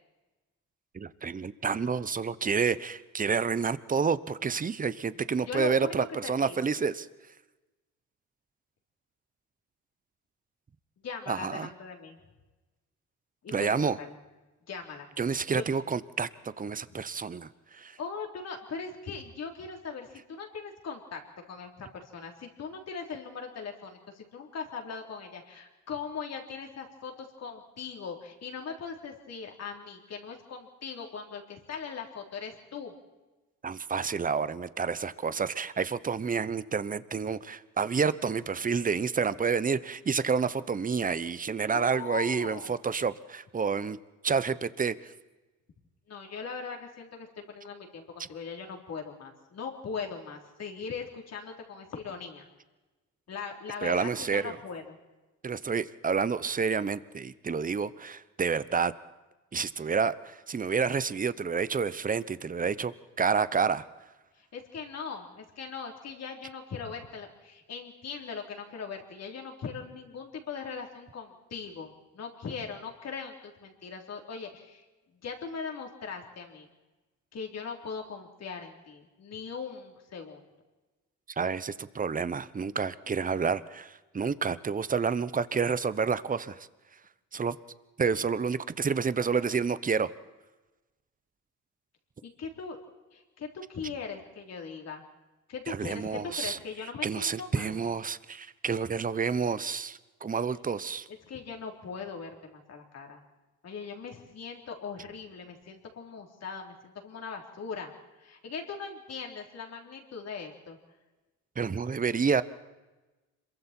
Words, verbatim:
Y la está inventando, solo quiere, quiere arruinar todo, porque sí, hay gente que no Yo puede no ver a puedo otras personas pretender felices. llámala Ajá, delante de mí y la pregúntale. llamo. Llámala. Yo ni siquiera Yo tengo contacto con esa persona. Oh, tú no, pero es que yo quiero saber si tú no tienes contacto con esa persona, si tú no tienes el número telefónico, si tú nunca has hablado con ella, ¿cómo ella tiene esas fotos contigo? Y no me puedes decir a mí que no es contigo cuando el que sale en la foto eres tú. Tan fácil ahora inventar esas cosas. Hay fotos mías en internet, tengo abierto mi perfil de Instagram, puede venir y sacar una foto mía y generar algo ahí en No, Photoshop o en ChatGPT. no, yo la verdad que siento que estoy perdiendo mi tiempo contigo, ya yo no puedo más, no puedo más seguir escuchándote con esa ironía. La, la Estoy hablando verdad en que ya no serio, puedo. te lo estoy hablando seriamente y te lo digo de verdad. Y si estuviera, si me hubieras recibido, te lo hubiera dicho de frente y te lo hubiera dicho cara a cara. Es que no, es que no, es que ya yo no quiero verte. lo- Entiende lo que no quiero verte. Ya yo no quiero ningún tipo de relación contigo. No quiero, no creo en tus mentiras. O- oye, ya tú me demostraste a mí que yo no puedo confiar en ti ni un segundo. ¿Sabes? Es tu problema. Nunca quieres hablar. Nunca te gusta hablar, nunca quieres resolver las cosas. Solo, te- solo, lo único que te sirve siempre solo es decir no quiero. ¿Y qué tú, qué tú quieres que yo diga? ¿Qué Que tú quieres? ¿Qué tú crees? hablemos, ¿Que yo no me que nos siento mal? sentemos, que lo dialoguemos como adultos. Es que yo no puedo verte más a la cara. Oye, yo me siento horrible, me siento como usada, me siento como una basura. Es que tú no entiendes la magnitud de esto. Pero no debería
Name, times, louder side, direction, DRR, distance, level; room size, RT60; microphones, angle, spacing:
voice 1, 0.9-7.1 11.3-11.7 13.5-14.0 15.2-18.0 33.6-44.0 44.2-45.1 48.2-48.3 53.8-54.6 55.4-58.9 59.5-62.9 63.2-63.8 81.4-86.7 87.3-87.6 88.0-90.1 95.7-96.6 97.0-101.1 111.6-112.4, right 5 dB, 25° right, 16 dB, 0.9 m, -29 dB
voice 2, 5.5-5.9 6.2-6.6 11.0-12.2 13.4-14.1 14.7-15.1 15.5-15.6 16.9-17.0 18.0-32.9 41.7-42.7 46.1-52.5 53.3-55.0 64.4-74.8 75.2-76.7 77.3-80.4 92.2-92.8 93.1-95.0 95.5-97.8 101.1-103.2 103.6-107.9 108.2-110.8, left 5 dB, 55° left, 2 dB, 3.7 m, -40 dB
26.5 x 23.0 x 4.5 m, 1.2 s
cardioid pair, 90°, 30 cm